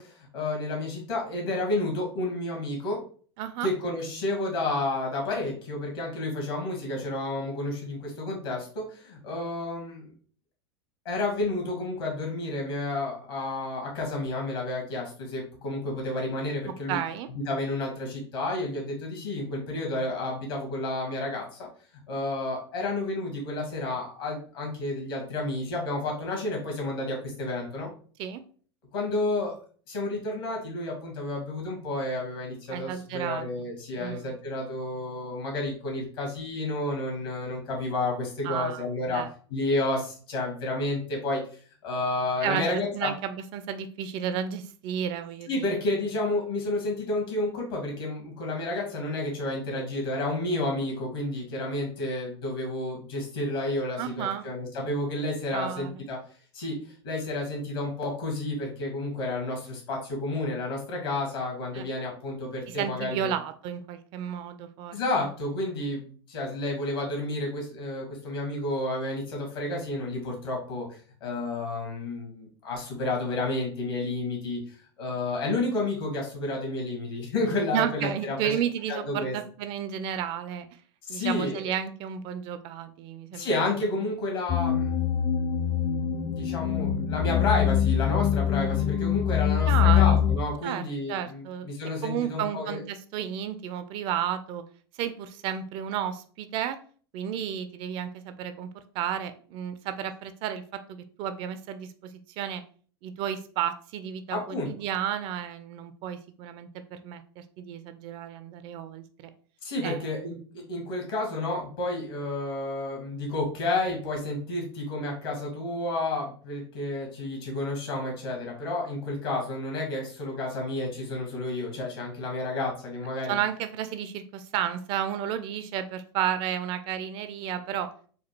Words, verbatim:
uhm, nella mia città ed era venuto un mio amico che Ah-ah. conoscevo da da parecchio, perché anche lui faceva musica, c'eravamo conosciuti in questo contesto. Uhm, era venuto comunque a dormire me a a a casa mia, me l'aveva chiesto se p comunque poteva rimanere perché lui Okay. abitava in un'altra città, io gli ho detto di sì, in quel periodo, ehm, abitavo con la mia ragazza. Uhm, erano venuti quella sera al anche degli altri amici, abbiamo fatto una cena e poi siamo andati a questo evento, no, Sì. quando siamo ritornati lui appunto aveva bevuto un po' e aveva Ha iniziato a esagerato. sforare sì, ha Mh. esagerato magari con il casino, non non capiva queste cose, Ah, allora beh. lì ho s ceh veramente poi, uhm, È la una mia situazione ragazza anche abbastanza difficile da gestire, voglio Sì, dire. perché diciamo mi sono sentito anch'io in colpa perché, mhmm, con la mia ragazza non è che ci aveva interagito, era un mio amico, quindi chiaramente dovevo gestirla io la Ah-ah. situazione. Sapevo che lei si era Chiaro. sentita sì, lei si era sentita un po' così perché comunque era il nostro spazio comune, la nostra casa, quando viene Certo. appunto per Ti te senti magari non violato in qualche modo forse. Esatto, quindi ceh s lei voleva dormire, ques uhm, questo mio amico aveva iniziato a fare casino, lì purtroppo, uhm, ha superato veramente i miei limiti. Uhm, è l'unico amico che ha superato i miei limiti quella quella Okay, i sera tuoi face limiti di facendo questo. sopportazione in generale, diciamo se Sì. li hai anche un po' giocati, mi Sì, sembra anche giusto. comunque la mhmm, diciamo la mia privacy, la nostra privacy, perché comunque era la nostra casa, Chiaro, no, certo, quindi, mhmm, certo. mi È sono sentito comunque un un po' che contesto intimo, privato, sei pur sempre un ospite, quindi ti devi anche sapere comportare, mhmm, saper apprezzare il fatto che tu abbia messo a disposizione i tuoi spazi di vita Appunto. quotidiana e non puoi sicuramente permetterti di esagerare e andare oltre. Sì, perché in Ehm i in quel caso, no, poi, uhm, dico: "Okay, puoi sentirti come a casa tua perché ci ci conosciamo eccetera", però in quel caso non è che è solo casa mia e ci sono solo io, ceh c'è anche la mia ragazza che Sono magari anche frasi di circostanza, uno lo dice per fare una carineria, però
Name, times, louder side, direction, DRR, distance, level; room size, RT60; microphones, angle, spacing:
voice 1, 0.0-3.0 3.6-10.1 11.0-17.0 17.3-21.7 22.1-27.9 28.9-29.5 29.9-39.2 39.5-41.4 41.8-43.1 45.5-56.2 56.5-56.8 57.0-63.3 64.9-78.5 78.9-79.3 81.1-81.6 83.3-84.9 86.4-92.8 104.3-104.7 109.6-123.3, left 2 dB, 65° left, 0 dB, 1.5 m, -31 dB
voice 2, 3.4-3.7 16.9-17.3 28.2-28.4 32.7-33.7 33.9-34.4 38.4-39.3 42.4-45.8 54.0-54.5 55.5-56.0 61.7-61.8 62.7-65.3 77.7-80.7 81.1-83.5 84.0-84.1 89.7-90.2 90.6-90.8 91.1-91.7 92.0-94.6 95.0-96.8 97.1-100.6 100.9-102.1 102.4-102.6 103.0-109.3 109.8-110.1 123.3-127.9, right 10 dB, 40° right, 10 dB, 0.4 m, -32 dB
sound 1, 84.5-90.4, left 9 dB, 25° left, 0.4 m, -24 dB
4.2 x 2.3 x 3.0 m, 0.44 s
figure-of-eight pair, 85°, 14 cm